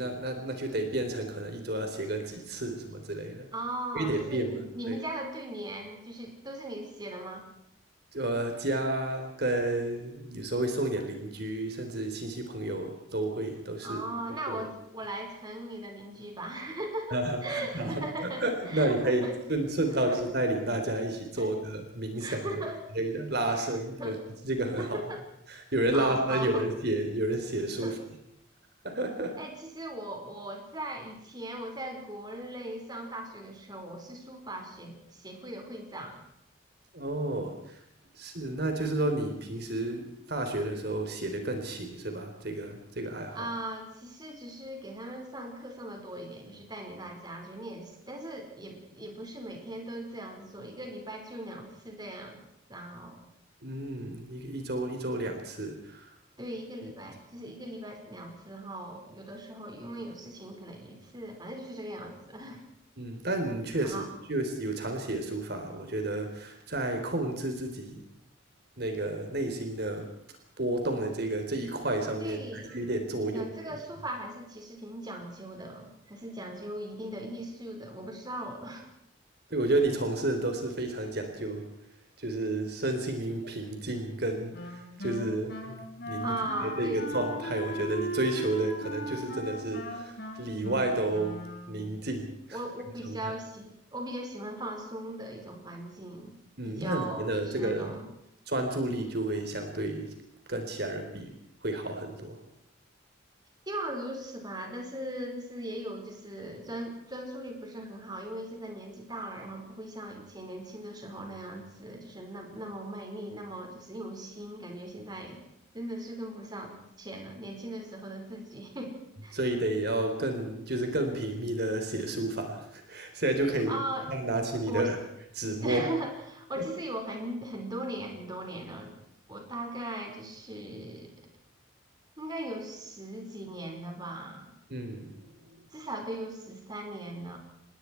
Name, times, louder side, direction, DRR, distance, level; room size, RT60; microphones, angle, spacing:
voice 1, 0.0-3.5 3.9-5.0 8.1-14.0 14.5-14.7 17.1-22.4 23.0-24.2 24.4-25.0 25.5-28.0 28.8-29.4 36.9-37.8 38.1-43.5 53.6-56.1 63.0-64.0 64.3-68.0 68.8-70.1 70.6-73.5 79.5-81.7 82.2-86.3 86.6-91.4 91.7-92.6 93.0-93.2 96.6-97.9 98.5-100.1 100.5-101.3 101.6-102.4 119.3-123.7 124.1-125.0 125.3-125.9 134.7-135.6, right 1 dB, 55° right, 5 dB, 3.8 m, -31 dB
voice 2, 3.5-7.4 13.8-19.4 19.9-20.2 21.4-21.5 22.2-22.8 24.0-24.2 24.8-25.2 25.9-26.6 27.8-28.0 29.4-36.2 43.3-52.4 52.7-53.2 56.4-62.6 63.8-64.1 72.2-72.7 73.2-78.9 86.2-87.1 92.5-96.3 96.6-98.1 103.7-115.4 115.7-119.4 123.7-124.2 124.7-124.9 125.6-128.9 129.3-131.3 132.2-134.5 135.7-137.4, right 1 dB, 20° right, 3 dB, 4.9 m, -39 dB
Wind instrument woodwind instrument, 84.5-92.0, equal, 55° left, 7.0 m, -38 dB
27.5 x 21.0 x 4.6 m, 0.80 s
head